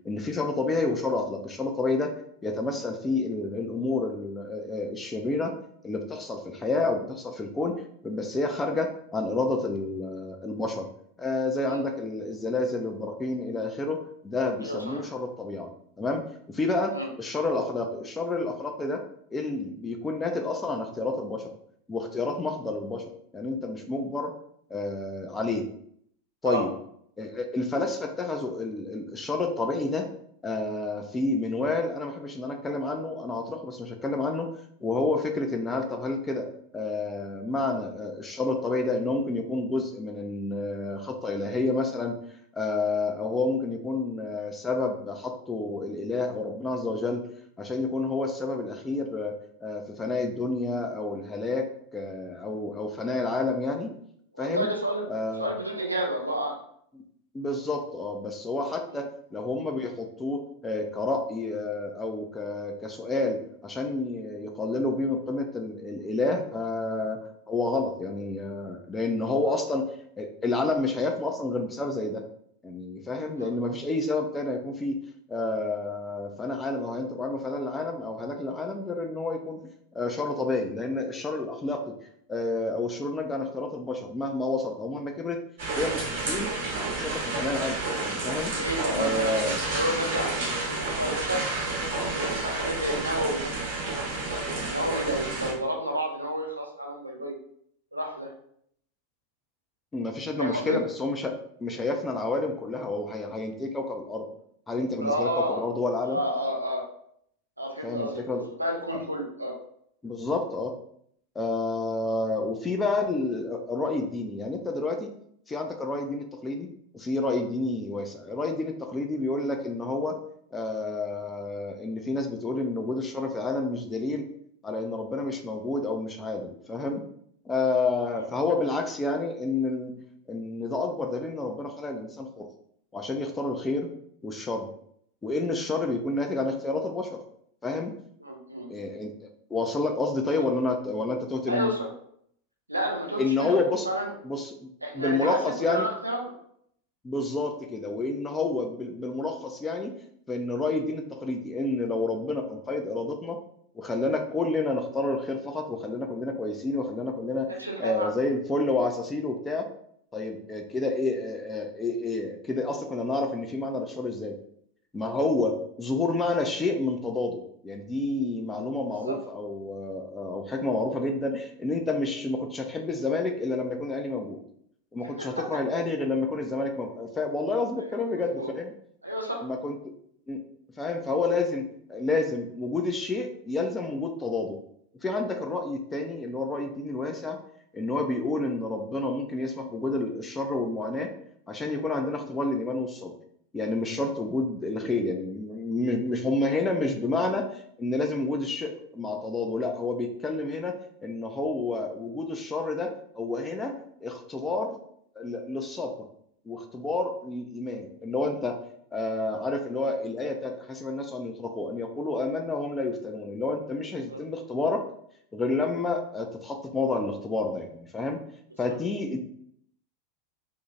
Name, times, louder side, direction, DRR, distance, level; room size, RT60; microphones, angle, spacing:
voice 1, 0.0-2.1 2.4-5.5 5.8-7.7 8.0-10.9 11.2-15.7 16.0-19.0 19.3-21.4 21.9-23.0 23.3-24.3 24.7-25.6 26.4-26.7 27.2-30.1 30.4-34.5 34.8-36.5 36.7-42.1 42.5-47.2 47.6-53.9 54.4-54.7 55.1-55.5 57.3-63.4 63.6-67.2 67.5-69.9 70.2-72.2 72.6-75.0 75.3-79.6 79.9-81.9 82.3-85.4 85.7-86.5 87.0-88.5 88.9-89.5 99.9-101.4 101.6-104.3 104.7-106.2 107.8-108.5 108.9-109.0 110.0-110.8 111.4-115.1 115.5-116.7 116.9-120.2 120.5-124.3 124.6-127.0 127.5-129.9 130.3-132.5 132.9-133.9 134.2-134.7 135.2-137.2 137.6-137.9 138.7-139.1 139.5-141.7 143.2-143.9 144.2-144.7 144.9-145.9 147.0-149.9 150.3-153.4 153.7-159.7 160.1-164.4 164.9-174.4 174.9-178.7 179.4-179.9 180.3-180.4 180.8-184.6 185.0-187.4 187.7-191.1 191.5-193.1 193.5-200.8 201.0-203.7 204.0-204.8 205.2-206.1 206.5-208.6 208.9-214.8 215.3-218.2 218.6-219.2, left 3 dB, 15° left, 3 dB, 0.5 m, -29 dB
voice 2, 14.6-15.0 16.9-17.1 26.4-26.7 54.4-55.1 55.4-56.6 58.9-59.0 73.4-73.5 88.5-91.4 92.1-93.7 94.6-97.3 97.9-98.3 100.4-100.8 105.0-105.6 106.0-106.8 107.6-108.2 108.6-109.6 138.2-138.7 141.5-141.9 142.7-144.1 144.8-146.2 157.5-158.1 169.0-169.1 175.2-175.4 178.0-178.5 179.0-179.5 214.1-214.2, equal, 90° right, 3 dB, 0.5 m, -30 dB
sound 1, 85.6-95.5, right 2 dB, 60° right, 1.2 m, -30 dB
2.8 x 2.7 x 3.6 m, 0.67 s
figure-of-eight pair, 85°, 0 cm